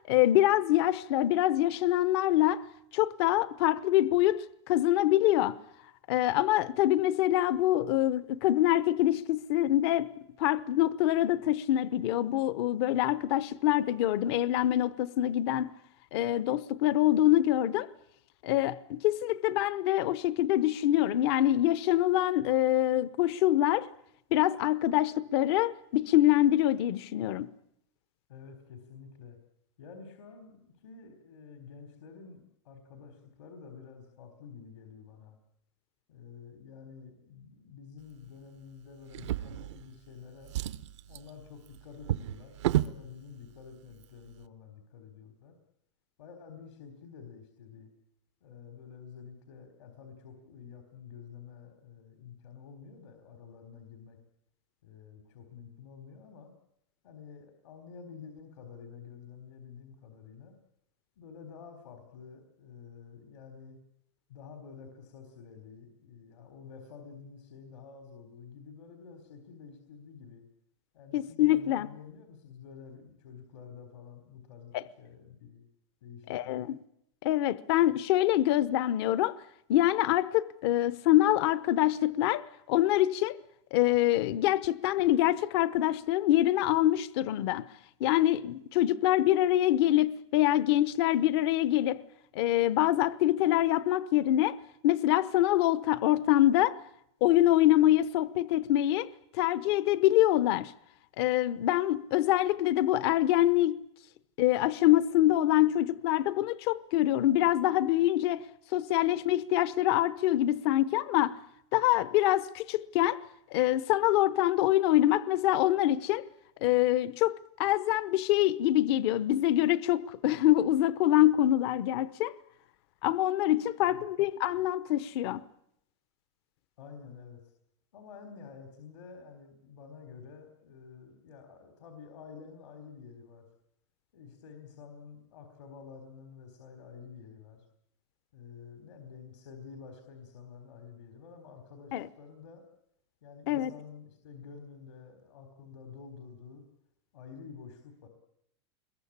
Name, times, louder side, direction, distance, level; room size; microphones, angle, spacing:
voice 1, 0.1-2.6 2.9-5.6 6.1-10.1 10.4-15.7 16.1-17.9 18.4-23.9 24.3-27.5 71.1-71.9 74.7-74.8 76.3-76.8 77.2-79.3 79.7-83.4 83.7-87.7 88.0-92.0 92.3-94.6 94.8-96.8 97.2-99.1 99.3-100.7 101.2-103.8 104.4-108.4 108.7-111.4 111.7-113.2 113.5-116.2 116.6-117.3 117.6-122.3 123.0-125.4 141.9-142.1 143.5-143.7, left 14 dB, 60° left, 0.9 m, -25 dB
voice 2, 28.3-29.4 29.8-35.4 36.1-40.6 41.1-45.5 46.2-47.9 48.4-54.2 54.8-56.5 57.0-60.6 61.2-63.8 64.3-70.4 70.9-75.6 76.0-76.6 123.8-124.1 126.8-127.5 127.9-133.5 134.1-137.7 138.3-142.6 143.2-146.6 147.1-148.1, left 6 dB, 80° left, 4.0 m, -49 dB
Drawer open or close, 39.1-40.1 40.4-43.0 43.9-44.0 44.4-44.5, right 13 dB, 80° right, 0.9 m, -33 dB
24.0 x 22.0 x 8.8 m
supercardioid pair, 140°, 15 cm